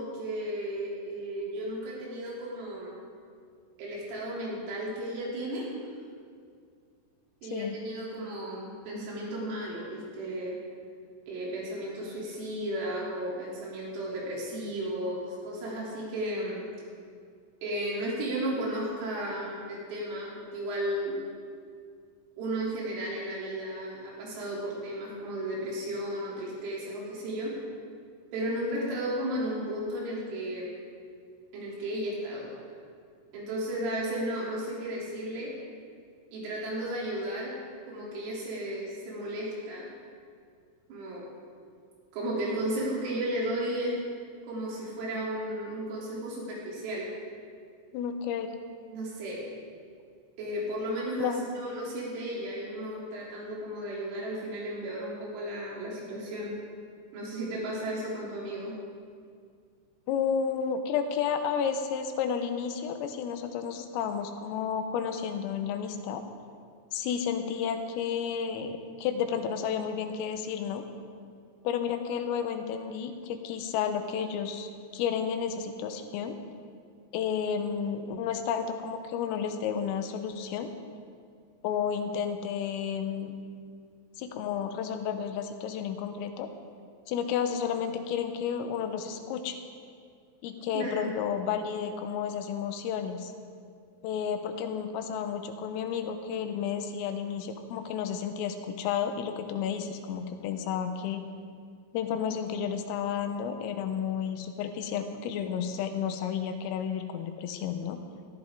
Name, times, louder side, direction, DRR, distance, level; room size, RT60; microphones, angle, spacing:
voice 1, 0.0-3.0 3.8-5.7 7.4-10.6 11.3-16.7 17.6-21.2 22.4-27.5 28.3-30.7 31.5-32.5 33.3-35.5 36.3-37.5 37.9-39.9 40.9-41.2 42.1-44.0 44.5-47.1 48.9-49.4 50.4-56.5 57.1-58.8 90.7-91.1, right 1 dB, 85° right, -5 dB, 6.0 m, -34 dB
voice 2, 28.5-29.0 47.9-48.5 51.2-51.4 60.1-66.2 66.9-70.8 71.7-74.7 74.9-76.4 77.1-80.7 81.6-83.3 84.2-86.5 87.1-89.6 90.4-93.3 94.0-101.3 101.9-108.0, left 7 dB, 85° left, 7 dB, 3.5 m, -32 dB
19.0 x 13.5 x 3.7 m, 2.2 s
omnidirectional pair, 6.0 m